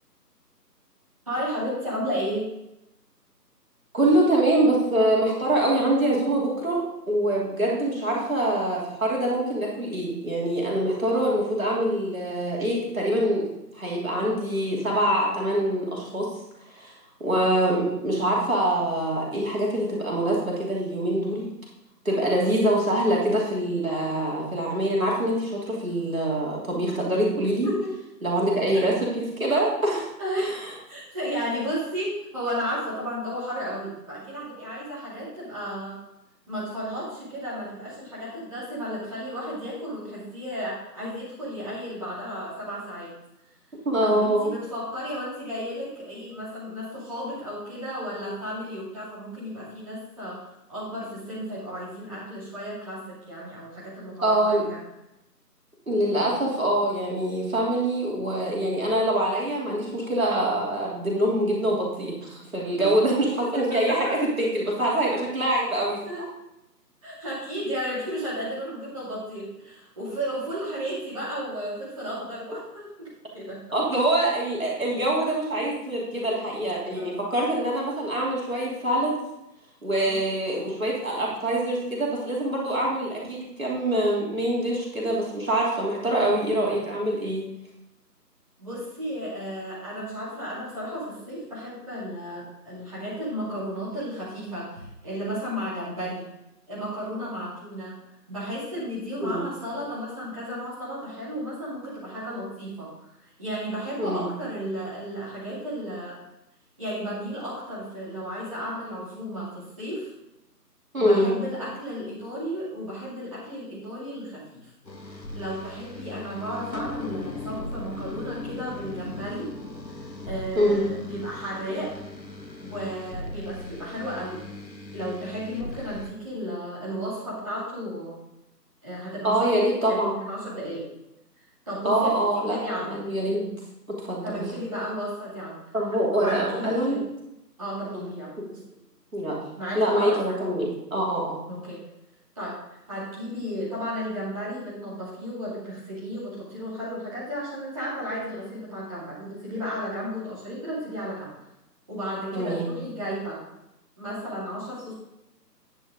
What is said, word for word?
كله تمام، بس محتارة قوي، عندي عزومة بكرة وبجد مش عارفة في الحر ده ممكن ناكل ايه. يعني انا محتارة المفروض اعمل آه، ايه. تقريبا هيبقى عندي سبع تمن اشخاص، ومش عارفة ايه الحاجات اللي تبقى مناسبة كده اليومين دول، تبقى لذيذة وسهلة كده في ال- في العمايل. انا عارفة ان انتي شاطرة في الطبيخ، تقدري تقولي لي لو عندك اي ريسيبيز كده. يعني بُصّي، هو أنا عارفة طبعًا الجو حَر أوي، فأكيد هتبقي عايزة حاجات تبقى ما تفرّطش كده، ما تبقاش الحاجات الدسمة اللي تخلّي الواحد ياكل وتحسّيه عايز يدخل يقيّل بعدها سبع ساعات. طَب أنتِ اه، بتفكّري هو أنتِ جاي لِك إيه مثلًا ناس صحابِك أو كده والّا family وبتاع، فممكن يبقى في ناس أكبر في السِن فيبقوا عايزين أكل شوية classic يعني أو الحاجات اه، المتقطّعة؟ للأسف اه، يعني فاميلي. ويعني أنا لو عليا ما عنديش مشكلة أقدم لهم جبنة وبطيخ في الجو ده. مش حاسة إن في أي حاجة تتاكل، بس حاسة هيبقى شكلها عيب قوي الصراحة. أكيد يعني أكيد مش هتقدّمي لهم جبنة وبطيخ، وف وفول حراتي بقى وفلفل أخضر كده. أصل هو ال- الجو ده مش عايز غير كده الحقيقة. يعني فكرت إن أنا مثلا أعمل شوية سالادز و... وشوية appetizers كده، بس لازم برضو أعمل أكيد كام مين ديش كده. بس مش عارفة، محتارة قوي، إيه رأيك أعمل إيه؟ بُصّي، آآ أنا مش عارفة، أنا بصراحة في الصيف باحب ال الحاجات المكرونات الخفيفة، اللي مثلًا مع جمبري، مكرونة مع تونة، باحس إن دي ومعاها مم. سَلطة مثلًا كذا نوع سَلطة حلو مثلًا ممكن تبقى حاجة لطيفة. يعني باحب مم. أكتر ال الحاجات ال يعني باميل أكتر في لو عايزة أعمل عزومة في الصيف، باحب مم. الأكل الإيطالي وباحب الأكل الإيطالي الخفيف. لو تحبي أنا باعرف أعمل صنف مكرونة كده بالجمبري، آآ مم. بيبقى حراق وبي بس بيبقى حلو أوي. لو تحبي ممكن أدّيكِ ال الوصفة بتاعته، آآ هتبقى مش اه، يا ريت هتاخد يعني طبعا. ممكن عشر دقايق. طب بُصّي يا اه ستي اه، لا قولي لي عنها، يا ريت. طب اتفضلي. اكتبي بقى الوصفة دي عندِك. طب هو هتجيبي انا آه، طب قولي لي عنها. يلا. معاكِ لا، معاكي، انا خلاص؟ كملي. اه اه اه. أوكي. طيب هتجيبي طبعًا الجمبري بتنضّفيه وبتغسليه وبتحطّي له الخل والحاجات دي عشان أنتِ عارفة العادي الغسيل بتاع الجمبري، وبتسيبيه بقى على جنب وتقشّريه كده تسيبيه على جنب. وبعد كده تمام. تروحي جايبة مثلًا عشر فصوص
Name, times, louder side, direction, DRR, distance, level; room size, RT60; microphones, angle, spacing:
voice 1, 1.3-2.5 27.6-27.9 30.2-30.5 30.9-36.0 36.5-43.1 44.0-53.0 53.3-54.8 62.8-62.9 63.5-64.1 66.0-66.3 67.0-73.6 75.2-75.3 76.9-77.2 79.9-80.2 88.6-96.3 96.7-97.9 98.3-103.1 103.4-106.1 106.8-110.1 111.0-114.7 115.1-119.5 119.9-121.9 122.6-124.4 124.9-128.2 128.8-129.4 129.6-130.8 131.7-132.1 132.5-132.9 134.2-135.6 136.2-137.0 137.6-138.6 139.6-140.2 141.5-141.8 142.3-151.3 151.9-153.4 154.0-154.9, equal, 20° right, -11 dB, 2.6 m, -33 dB
voice 2, 3.9-13.4 13.7-16.3 16.7-16.9 17.2-21.5 22.0-27.7 28.2-30.1 30.5-30.6 43.8-44.5 54.2-54.6 55.9-64.1 64.4-66.0 73.7-79.2 79.8-87.4 99.2-99.5 104.0-104.3 110.9-111.4 120.5-120.9 129.2-130.2 131.8-132.6 132.9-133.5 133.9-134.4 135.7-137.0 137.9-138.0 139.1-139.4 139.7-141.4 152.3-152.7, right 1 dB, 55° right, -4 dB, 3.1 m, -24 dB
sound 1, 114.8-126.1, left 2 dB, 90° left, 1.7 m, -38 dB
9.9 x 8.4 x 3.8 m, 0.88 s
figure-of-eight pair, 170°, 49 cm